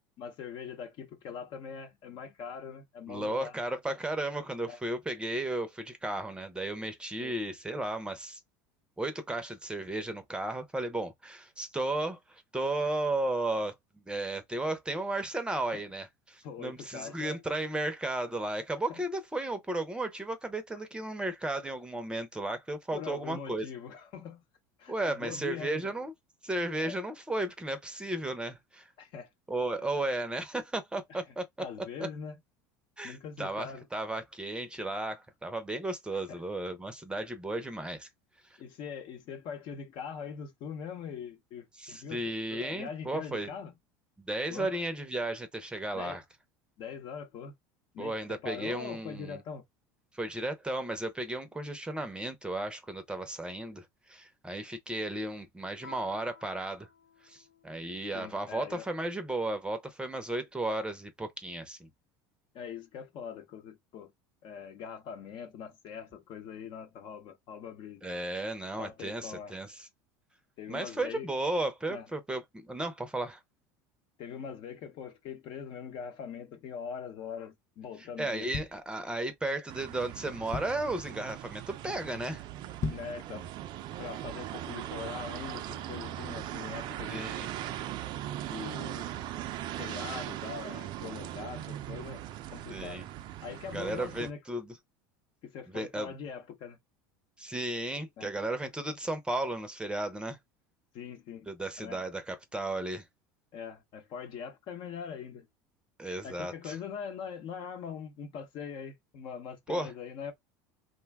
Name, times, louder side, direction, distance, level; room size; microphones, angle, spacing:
voice 1, 0.2-3.6 4.7-4.8 7.2-7.4 15.7-15.8 16.4-17.4 18.9-19.0 22.9-24.4 24.8-25.9 26.8-27.0 29.0-29.3 30.2-30.3 31.1-31.2 31.6-32.3 33.0-33.9 36.3-36.4 38.6-43.7 44.5-44.8 45.9-46.2 46.8-47.5 47.9-49.6 58.1-58.9 62.5-64.1 64.4-68.1 68.8-69.5 70.6-71.3 71.9-72.1 74.2-78.5 82.9-83.5 84.0-87.3 88.5-89.1 89.8-92.2 92.5-93.0 93.4-94.4 95.4-96.8 98.2-98.3 100.9-101.5 101.8-102.0 103.5-105.5 106.2-110.3, left 7 dB, 55° left, 0.9 m, -42 dB
voice 2, 3.1-8.4 9.0-13.7 14.1-23.7 24.9-26.1 26.4-28.9 29.5-31.4 32.0-32.1 33.0-38.1 41.8-43.5 44.3-46.2 48.0-49.4 50.1-56.9 57.2-61.9 68.0-69.9 70.7-73.4 78.2-82.4 87.1-87.5 92.7-93.0 93.7-94.7 95.7-96.1 97.4-100.4 101.5-103.0 106.0-106.7 109.7-109.9, right 2 dB, 10° right, 0.6 m, -34 dB
Guitar, 55.8-58.3, left 6 dB, 85° left, 1.3 m, -53 dB
sound 1, 78.2-79.5 80.0-80.1 80.2-81.0 81.5-81.7 82.0-82.1 82.6-83.3 83.7-83.8, left 4 dB, 30° left, 0.6 m, -37 dB
sound 2, 79.7-94.3, right 12 dB, 55° right, 0.4 m, -40 dB
2.5 x 2.2 x 3.4 m
supercardioid pair, 105°, 10 cm